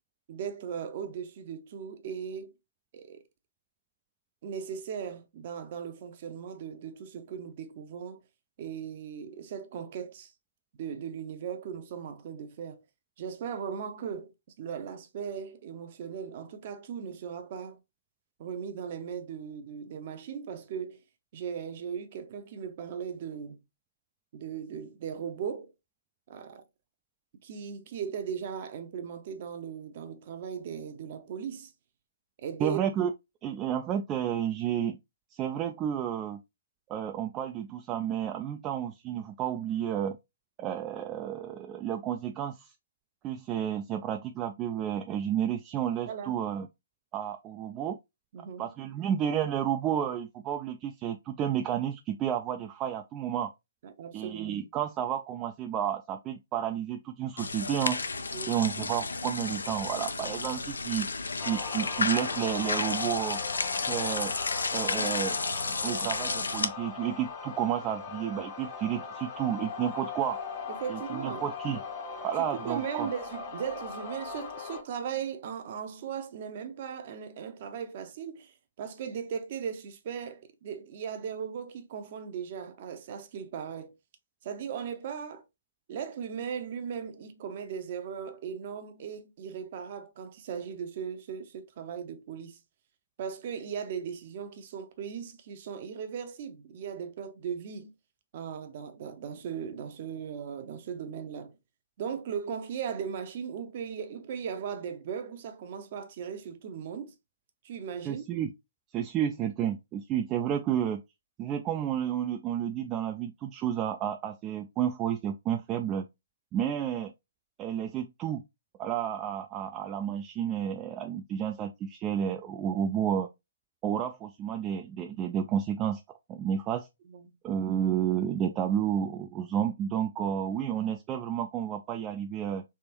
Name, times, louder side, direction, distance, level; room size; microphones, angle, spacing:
voice 1, 0.3-2.5 2.9-3.2 4.4-8.2 8.6-10.3 10.8-12.8 13.2-14.3 14.6-17.8 18.4-21.0 21.3-23.6 24.3-25.7 26.3-26.6 27.4-31.7 32.4-32.8 46.1-46.4 48.3-48.7 53.8-54.6 58.3-58.5 70.7-71.5 72.4-83.9 84.4-85.4 85.9-92.6 93.2-97.9 98.3-101.6 102.0-107.1 107.6-108.2 127.1-127.3, right 7 dB, 45° right, 0.7 m, -38 dB
voice 2, 32.6-33.1 33.4-35.0 35.3-36.4 36.9-40.2 40.6-42.7 43.2-46.7 47.1-48.0 48.6-53.5 54.1-58.0 58.5-61.1 61.4-63.4 63.9-64.3 64.7-65.4 65.8-70.4 70.9-71.8 72.2-73.1 108.0-108.5 108.9-111.0 111.4-116.0 116.5-117.1 117.6-118.4 118.8-123.3 123.8-126.0 126.3-126.9 127.4-132.6, right 9 dB, 20° right, 0.3 m, -31 dB
sound 1, 57.4-66.7, left 3 dB, 75° left, 0.4 m, -32 dB
sound 2, 61.4-74.8, left 5 dB, 35° left, 0.8 m, -39 dB
3.4 x 3.3 x 2.9 m
figure-of-eight pair, 130°, 0 cm